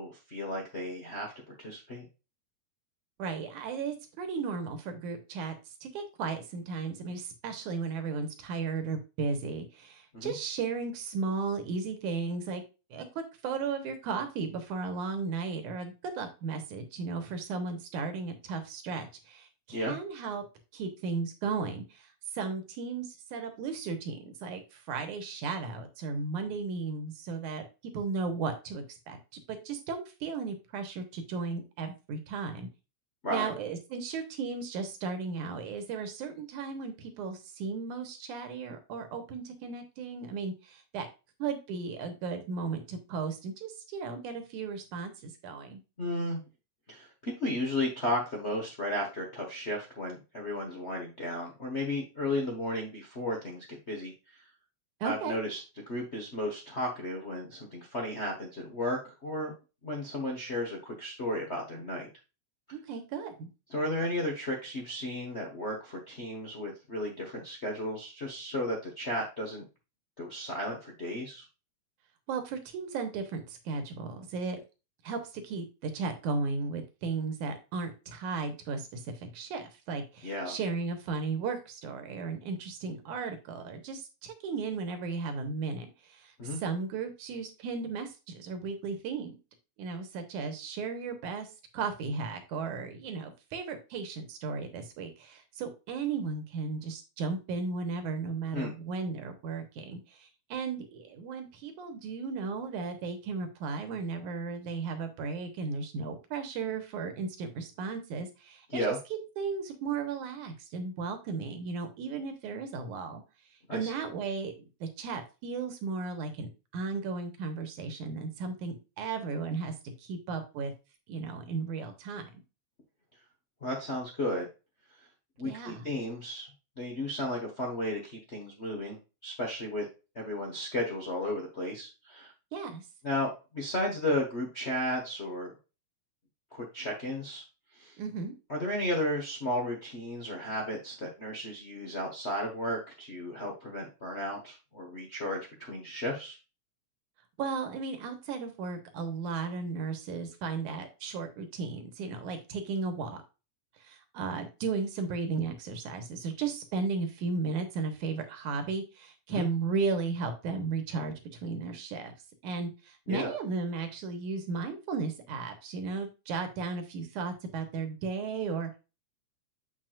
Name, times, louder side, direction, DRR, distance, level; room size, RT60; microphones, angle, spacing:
voice 1, 0.0-1.3 1.6-2.0 10.1-10.3 19.7-19.9 33.2-33.5 46.0-46.4 46.9-54.1 55.0-55.6 55.9-59.5 59.8-62.1 63.7-69.6 70.2-71.4 80.2-80.6 86.4-86.6 98.5-98.7 108.7-109.0 113.7-113.9 123.6-124.5 125.4-126.5 126.8-129.8 130.1-132.3 133.0-135.5 136.5-137.4 137.7-137.9 138.5-146.4 159.3-159.5 163.1-163.3, left 1 dB, 50° left, -1 dB, 0.8 m, -34 dB
voice 2, 3.2-5.6 5.8-12.6 12.9-13.1 13.4-20.4 20.7-22.1 22.3-29.2 29.5-32.7 33.3-41.1 41.4-45.8 55.0-55.4 62.7-63.5 72.3-74.6 75.0-85.9 86.1-89.4 89.8-91.5 91.7-108.9 109.4-113.2 113.7-119.7 120.0-120.7 121.1-122.4 125.4-125.9 132.5-132.8 138.0-138.3 147.4-153.2 153.8-162.1 162.4-168.8, right 4 dB, 85° right, 7 dB, 2.6 m, -35 dB
7.2 x 6.1 x 2.4 m, 0.30 s
omnidirectional pair, 3.4 m